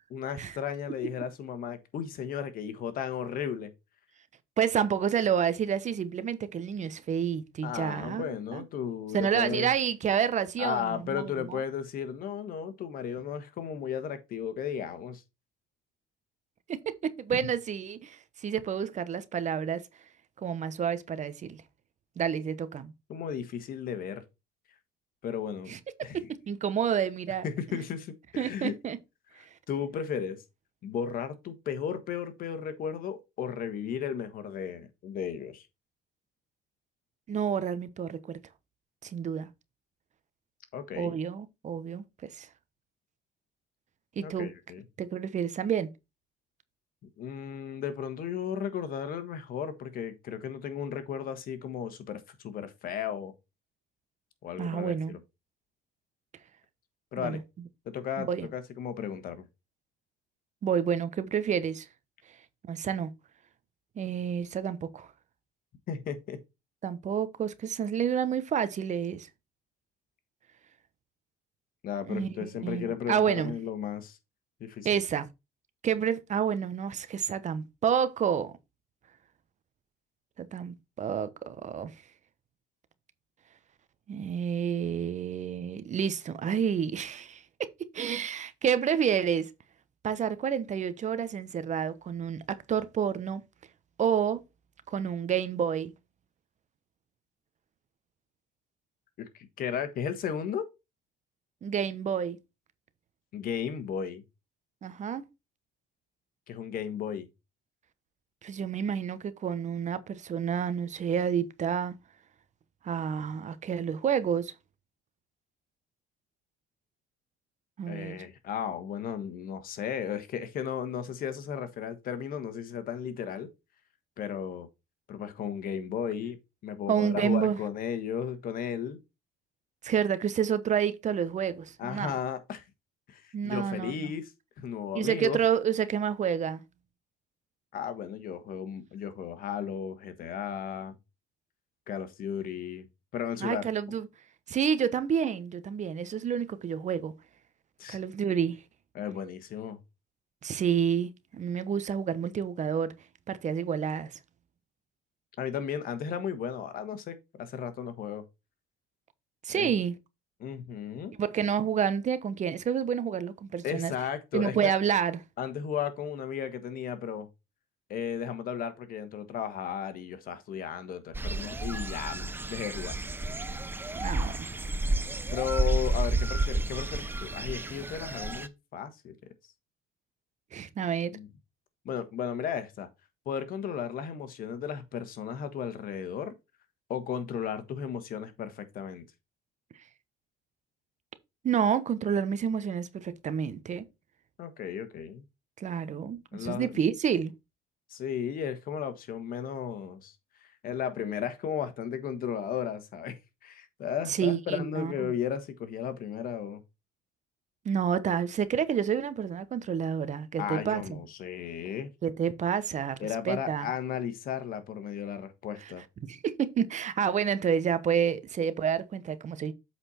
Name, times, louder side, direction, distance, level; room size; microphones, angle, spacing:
voice 1, 0.1-3.7 7.6-9.7 10.6-15.2 17.3-17.5 23.1-24.2 25.2-25.7 26.0-26.2 27.4-28.7 29.7-30.4 30.8-35.6 40.7-41.1 44.2-44.8 47.2-53.3 54.4-55.0 57.1-57.4 57.9-59.5 65.9-66.4 71.8-74.2 74.6-75.0 99.2-100.7 103.3-104.2 106.5-107.3 117.9-123.5 124.2-124.7 125.1-129.0 131.8-132.6 133.1-134.3 134.6-135.4 137.7-141.0 141.9-142.9 143.1-143.7 147.8-148.0 148.9-149.8 155.4-158.2 159.5-159.7 160.4-161.1 163.6-164.7 165.4-167.3 167.9-173.0 175.3-179.1 181.1-181.3 181.8-182.9 183.2-186.3 186.9-189.0 194.4-195.2 196.3-196.8 197.9-200.1 200.6-206.6 210.4-211.9 213.0-215.8, left 8 dB, 65° left, 1.4 m, -35 dB
voice 2, 4.6-8.6 9.1-11.6 16.7-19.8 20.4-21.6 22.2-22.9 25.7-25.8 26.1-27.8 28.4-29.0 37.3-38.4 39.0-39.5 41.0-42.5 44.2-44.5 45.0-45.9 54.6-55.2 57.2-57.4 58.2-58.5 60.6-61.9 62.6-63.1 64.0-65.1 66.8-69.3 72.1-73.5 74.8-75.3 75.8-78.5 80.4-81.9 84.1-87.4 87.9-89.5 90.0-93.4 94.0-94.4 94.9-95.9 101.6-102.4 104.8-105.2 108.4-111.9 112.8-114.5 117.8-118.2 126.9-127.6 129.8-132.2 133.3-134.1 134.9-136.6 143.4-144.1 144.5-147.1 147.9-148.6 150.4-152.9 153.3-154.1 159.4-159.9 161.2-163.9 164.3-165.2 174.0-174.3 180.5-181.2 191.4-193.8 195.6-197.3 204.1-205.1 207.6-211.0 212.0-213.0 213.2-213.7 216.1-219.5, right 8 dB, 50° right, 1.0 m, -29 dB
sound 1, 171.1-178.5, right 2 dB, 15° right, 0.7 m, -31 dB
8.0 x 4.3 x 4.3 m
cardioid pair, 90°, 16 cm